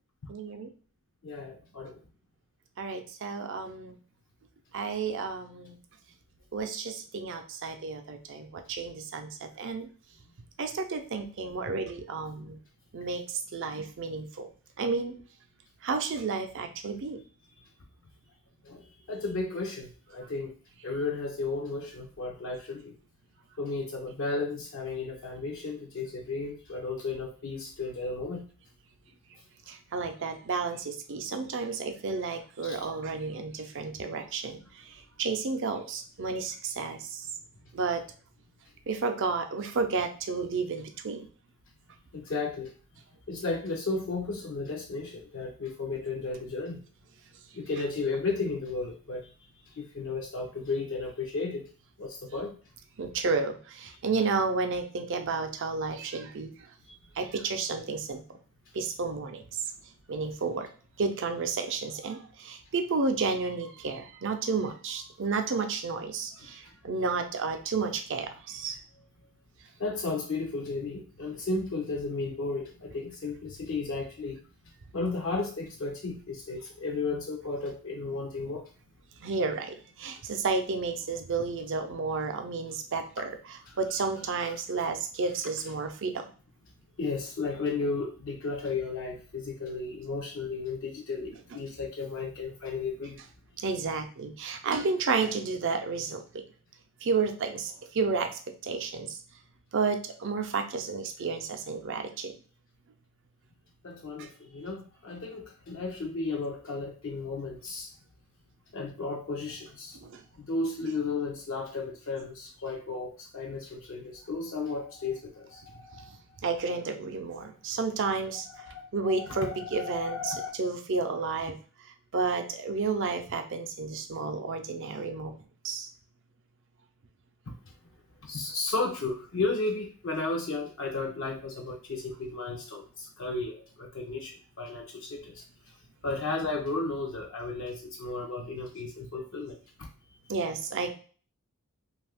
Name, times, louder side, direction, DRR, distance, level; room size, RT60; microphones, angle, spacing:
voice 1, 0.3-0.7 2.8-4.0 4.7-5.8 6.5-9.9 10.6-12.6 12.9-14.5 14.8-15.2 15.8-17.2 29.7-37.3 37.7-38.0 38.9-41.3 53.0-56.5 57.2-58.2 58.7-59.4 60.1-60.7 61.0-68.8 79.2-86.3 91.5-91.6 93.6-96.2 97.0-99.2 99.7-102.3 104.2-104.3 109.9-110.2 115.9-116.0 116.4-118.7 118.9-125.4 125.6-125.9 140.3-140.9, right 4 dB, 60° right, 6 dB, 0.5 m, -31 dB
voice 2, 1.2-2.0 18.6-20.5 20.8-23.0 23.6-28.5 32.6-32.8 42.1-42.7 43.3-46.8 47.5-49.3 49.8-51.7 52.0-52.6 56.9-57.0 66.4-66.5 69.8-74.4 74.9-78.7 87.0-93.2 103.8-107.9 108.7-110.0 110.4-116.1 118.6-120.5 127.5-127.6 128.2-135.4 136.0-139.6, left 3 dB, 60° left, 1 dB, 0.5 m, -34 dB
2.6 x 2.4 x 3.4 m, 0.39 s
head